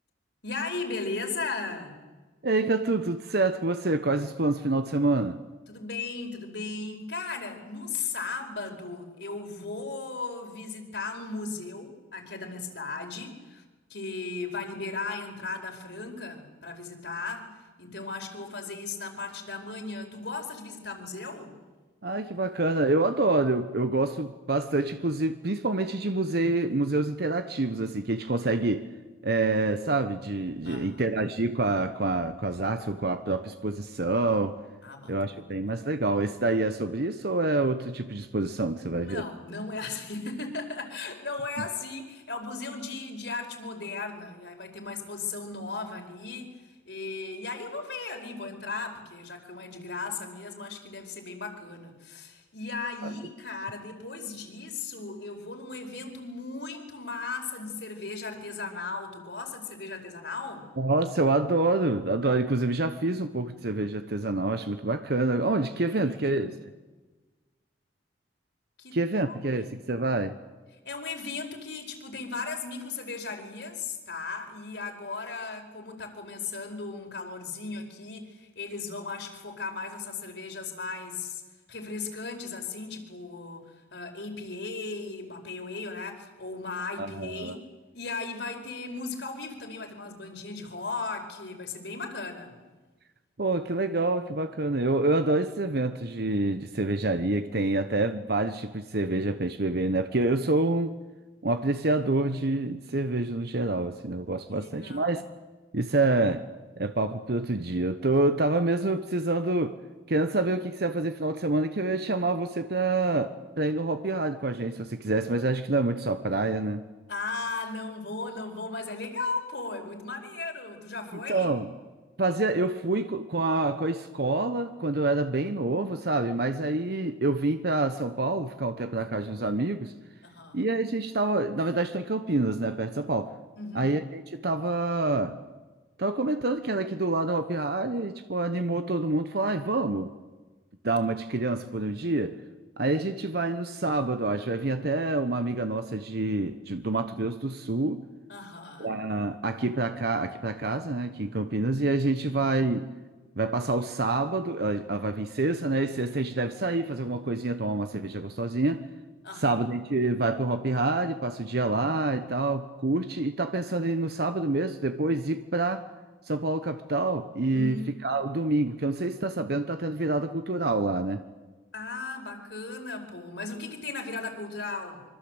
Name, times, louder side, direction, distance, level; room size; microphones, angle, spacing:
voice 1, 0.4-1.9 5.7-13.6 13.9-21.5 30.6-31.2 34.8-35.5 38.7-46.5 46.9-60.7 65.9-66.6 68.8-69.7 70.8-81.4 81.7-87.6 87.9-92.6 104.5-105.2 117.1-121.6 130.2-130.6 133.6-134.0 148.3-148.9 152.2-152.4 159.2-159.6 167.5-167.9 171.7-175.0, left 4 dB, 70° left, 4.8 m, -36 dB
voice 2, 2.4-5.4 22.0-28.9 29.2-34.6 35.1-39.2 53.0-53.1 60.8-66.5 68.9-70.4 87.0-87.6 93.4-101.0 101.4-105.2 105.7-106.4 106.8-109.8 110.1-116.8 121.3-121.7 122.2-129.9 130.5-133.4 133.7-135.4 136.0-140.1 140.8-142.4 142.8-148.1 148.8-152.9 153.4-158.8 159.4-165.8 166.3-171.2, right 2 dB, 60° right, 1.1 m, -27 dB
25.0 x 25.0 x 8.0 m
head